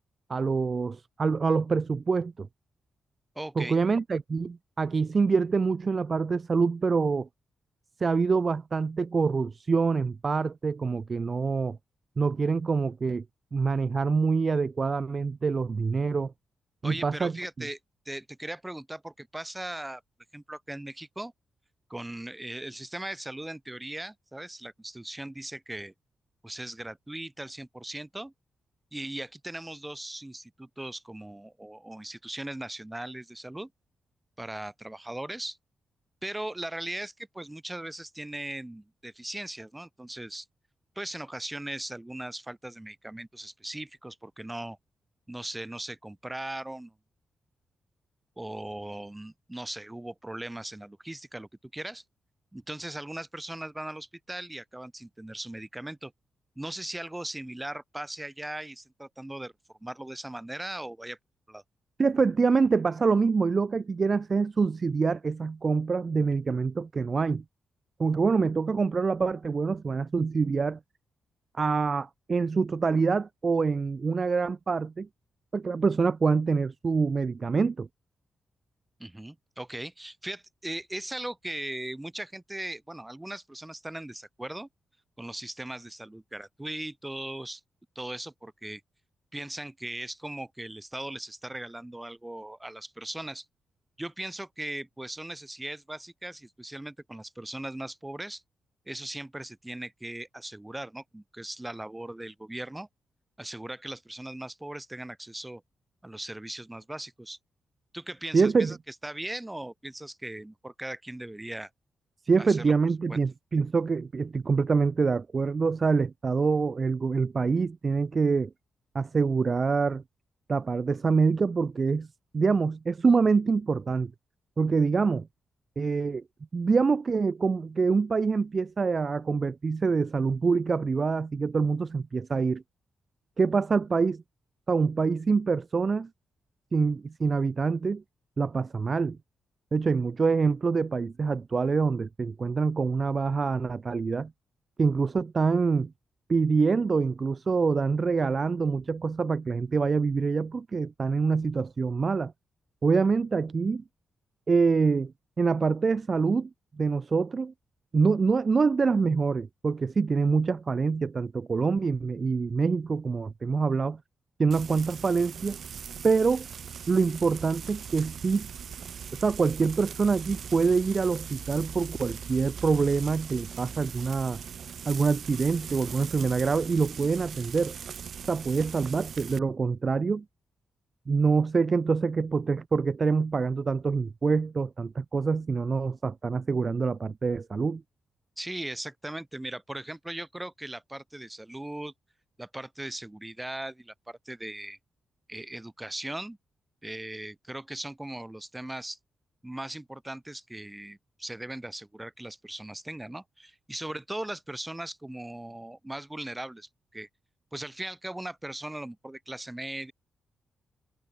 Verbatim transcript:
a los, a, lo- a los presupuestos. Ok, Porque obviamente aquí, aquí se invierte mucho en la parte de salud, pero se ha habido bastante corrupción en parte, como que no, no quieren como que manejar muy adecuadamente los dineros. Y oye, pero pasa que, fíjate, te, te quería preguntar porque pasa, por ejemplo, acá en México, con eh, el sistema de salud en teoría, ¿sabes? La Constitución dice que pues es gratuita al cien por ciento y, y aquí tenemos dos institutos como o, o instituciones nacionales de salud para trabajadores, pero la realidad es que pues muchas veces tienen deficiencias, ¿no? Entonces, pues en ocasiones algunas faltas de medicamentos específicos porque no, no se, no se compraron o mm, no sé, hubo problemas en la logística, lo que tú quieras. Entonces, algunas personas van al hospital y acaban sin tener su medicamento. No sé si algo similar pase allá y estén tratando de reformarlo de esa manera o vaya por otro lado. sí, efectivamente pasa lo mismo. Y lo que aquí quieren hacer es subsidiar esas compras de medicamentos que no hay. Como que, bueno, me toca comprar la parte, bueno, se van a subsidiar a, en su totalidad o en una gran parte para que las personas puedan tener su medicamento. Ujú, ok, fíjate, eh, es algo que mucha gente, bueno, algunas personas están en desacuerdo con los sistemas de salud gratuitos, todo eso, porque piensan que es como que el Estado les está regalando algo a las personas. Yo pienso que pues son necesidades básicas y especialmente con las personas más pobres, eso siempre se tiene que asegurar, ¿no? Como que es la labor del gobierno, asegurar que las personas más pobres tengan acceso a los servicios más básicos. ¿Tú qué Sí, piensas? ¿Piensas efe- que está bien o piensas que mejor cada quien debería sí, hacerlo por su efectivamente cuenta? pienso, pienso que estoy completamente de acuerdo. O sea, el Estado, el, go- el país tiene que asegurar la parte de esa médica porque es, digamos, es sumamente importante. Porque, digamos, eh, digamos que, com- que un país empieza a, a convertirse de salud pública a privada, así que todo el mundo se empieza a ir. ¿Qué pasa al país? A un país sin personas, sin, sin habitantes, la pasa mal. De hecho, hay muchos ejemplos de países actuales donde se encuentran con una baja natalidad, que incluso están pidiendo, incluso dan regalando muchas cosas para que la gente vaya a vivir allá porque están en una situación mala. Obviamente aquí, eh, en la parte de salud de nosotros, no, no, no es de las mejores, porque sí, tiene muchas falencias, tanto Colombia y, Me- y México, como hemos hablado, tiene unas cuantas falencias, pero lo importante es que sí, o sea, cualquier persona aquí puede ir al hospital por cualquier problema que le pasa, alguna, algún accidente o alguna enfermedad grave, y lo pueden atender. O sea, puede salvarse. De lo contrario, no sé qué entonces qué, por qué por qué estaríamos pagando tantos impuestos, tantas cosas, si no nos están asegurando la parte de salud. Sí, exactamente. Mira, por ejemplo, yo creo que la parte de salud, la parte de seguridad y la parte de eh, educación, eh, creo que son como los temas más importantes que se deben de asegurar que las personas tengan, ¿no? Y sobre todo las personas como más vulnerables, porque pues al fin y al cabo una persona a lo mejor de clase media,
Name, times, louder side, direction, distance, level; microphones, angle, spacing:
voice 1, 0.3-2.5 3.6-7.3 8.0-11.8 12.2-13.2 13.5-16.3 16.8-17.3 62.0-67.4 68.0-70.8 71.5-75.1 75.5-77.9 108.3-108.8 112.3-118.5 118.9-120.0 120.5-122.1 122.3-124.1 124.6-125.3 125.8-126.2 126.5-132.6 133.4-134.2 134.7-136.1 136.7-138.0 138.4-139.2 139.7-144.3 144.8-145.9 146.3-152.3 152.8-153.8 154.5-155.1 155.4-156.5 156.8-157.5 157.9-164.0 164.4-165.6 166.0-166.5 166.9-168.5 169.1-174.4 174.9-177.8 178.3-180.2 181.1-187.8, right 4 dB, 45° right, 0.4 m, -25 dB
voice 2, 3.4-3.8 16.8-17.8 18.1-20.0 20.3-21.3 21.9-25.9 26.4-28.3 28.9-33.7 34.4-35.6 36.2-40.5 41.0-44.8 45.3-46.9 48.4-52.0 52.5-56.1 56.6-59.5 59.8-61.2 61.5-61.6 79.0-84.7 85.2-87.6 88.0-88.8 89.3-93.5 94.0-98.4 98.9-102.9 103.4-105.6 106.0-107.4 107.9-111.7 112.4-112.7 113.1-113.2 188.4-191.9 192.4-194.8 195.3-196.4 196.8-199.0 199.4-207.1 207.5-209.9, right 1 dB, 15° right, 5.7 m, -39 dB
Frying (food), 164.5-179.4, right 7 dB, 65° right, 1.0 m, -40 dB
cardioid pair, 60°, 0 cm